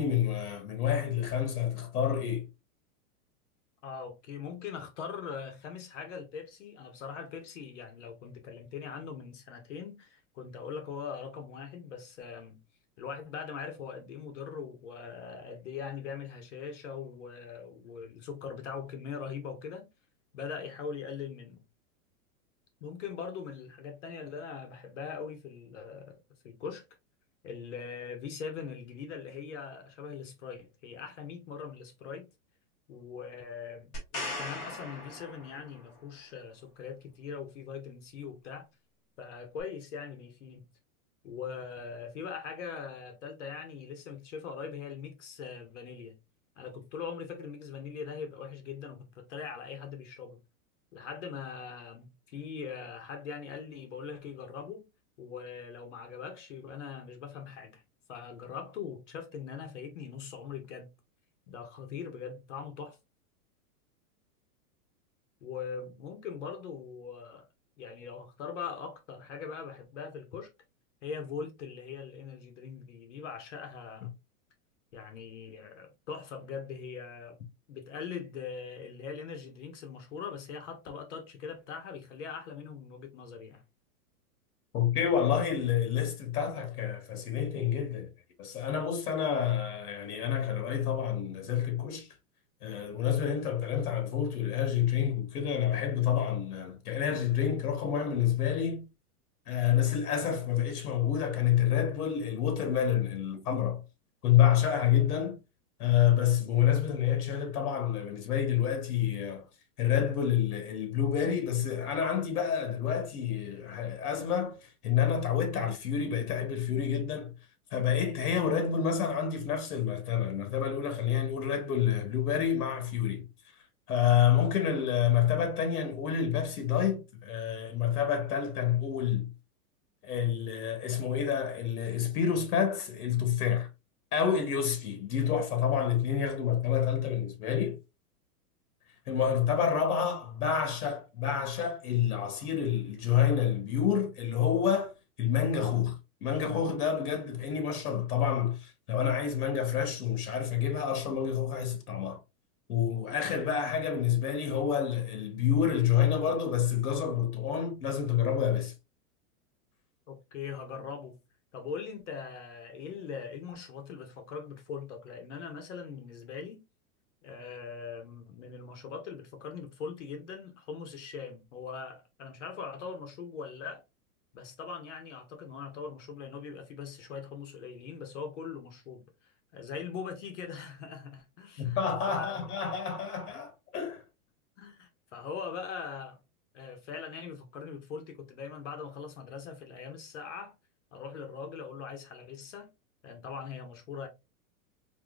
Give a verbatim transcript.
من من واحد لخمسة هتختار ايه؟ اه اوكي، ممكن اختار آه، خامس حاجه البيبسي. انا بصراحه البيبسي يعني لو كنت كلمتني عنه من سنتين كنت اقول لك هو رقم واحد، بس آم، الواحد بعد ما عرف هو قد ايه مضر وقد ايه يعني بيعمل هشاشه و- والسكر بتاعه كميه رهيبه وكده، بدأ يحاول يقلل منه. ممكن برضو من الحاجات التانية اللي انا بحبها قوي في ال- في الكشك ال في سبعة الجديدة اللي هي شبه السبرايت، هي احلى مية مرة من السبرايت. و... وكمان اصلا الفي سبعة يعني ما فيهوش سكريات كتيره وفيه فيتامين سي وبتاع، فكويس يعني بيفيد. وفي بقى حاجه تالته يعني لسه مكتشفها قريب، هي الميكس فانيليا. انا كنت طول عمري فاكر الميكس فانيليا ده هيبقى وحش جدا، وكنت بتريق على اي حد بيشربه، لحد ما في حد يعني قال لي بقول لك ايه جربه، ولو ما عجبكش يبقى انا مش بفهم حاجه. فجربته واكتشفت ان انا فايتني نص عمري بجد. ده خطير بجد، طعمه تحفه. وممكن برضو آه، يعني لو هختار بقى اكتر حاجه بقى بحبها في الكشك، هي فولت اللي هي الانرجي درينك دي دي بعشقها. يعني آه، تحفه بجد. هي بتقلد آه، اللي هي الانرجي درينكس المشهوره، بس هي حاطه بقى تاتش كده بتاعها بيخليها احلى منهم من وجهه نظري يعني. اوكي والله ال- الليست بتاعتك فاسينيتنج جدا يعني. بس انا بص، انا يعني انا كلؤي طبعا نزلت الكشك. آه، بالمناسبه ان انت اتكلمت عن فولت والانرجي درينك وكده، انا بحب طبعا آه، كانرجي درينك رقم واحد بالنسبه لي. آه بس للاسف ما بقتش موجوده، كانت الريد بول الووتر ميلون الحمراء، كنت بعشقها جدا. آه بس بمناسبه ان هي اتشالت طبعا بالنسبه لي دلوقتي آه، الريد بول ال- البلو بيري. بس انا عندي بقى دلوقتي آه، ازمه، ان انا اتعودت على الفيوري، بقيت احب الفيوري جدا. فبقيت هي والريد بول مثلا عندي في نفس المرتبه المرتبه الاولى، خلينا نقول ريد بول بلو بيري مع فيوري. فممكن المرتبه الثانيه نقول البيبسي دايت. آه، المرتبه الثالثه نقول ال- اسمه ايه ده، السبيروس باتس التفاح، او اليوسفي. دي تحفه طبعا، الاثنين ياخدوا مرتبه ثالثه بالنسبه لي. المرتبه الرابعه بعشق بعشق العصير الجهينه البيور اللي هو المانجا خوخ. مانجا خوخ ده بجد كاني بشرب طبعا. لو انا عايز مانجا فريش ومش عارف اجيبها، اشرب مانجا خوخ احس بطعمها. واخر بقى حاجه بالنسبه لي هو ال- البيور الجهينه برضو، بس الجزر برتقال لازم تجربه يا باسم. اوكي هجربه. طب قول لي انت ايه ال- إيه المشروبات اللي بتفكرك بطفولتك؟ لان انا مثلا بالنسبه لي آم، من المشروبات اللي بتفكرني بطفولتي جدا حمص الشام. هو انا مش عارف هو يعتبر مشروب ولا لا، بس طبعا يعني اعتقد ان هو يعتبر مشروب لان هو بيبقى فيه بس شويه حمص قليلين، بس هو كله مشروب زي البوبا تي كده. ف... فهو بقى آه، فعلا يعني بيفكرني بطفولتي. كنت دايما بعد ما اخلص مدرسه في الايام الساقعه اروح للراجل اقول له عايز حلبسه، لان طبعا هي مشهوره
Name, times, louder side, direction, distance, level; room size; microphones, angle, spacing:
voice 1, 0.0-2.4 84.7-88.1 88.4-92.1 92.6-98.9 99.5-103.8 104.2-105.4 105.8-109.4 109.8-117.3 117.7-123.3 123.9-129.3 130.0-133.7 134.1-137.8 139.1-144.9 145.2-152.2 152.7-158.7 181.6-184.0, left 9 dB, 80° left, 1.1 m, -28 dB
voice 2, 3.8-12.6 13.0-19.9 20.3-21.6 22.8-26.2 26.4-26.8 27.4-32.3 32.9-38.7 39.2-40.6 41.2-46.2 46.6-50.4 50.9-54.9 55.2-57.8 58.1-60.9 61.5-63.0 65.4-67.5 67.8-70.5 71.0-74.1 74.9-77.4 77.7-83.6 160.1-161.2 161.5-166.6 167.2-173.8 174.3-182.4 184.6-186.2 186.5-190.5 190.9-192.7 193.0-194.1, left 6 dB, 55° left, 0.8 m, -41 dB
sound 1, 33.9-35.9 39.6-39.7, left 2 dB, 20° left, 0.7 m, -39 dB
3.8 x 2.7 x 2.3 m
supercardioid pair, 175°, 45 cm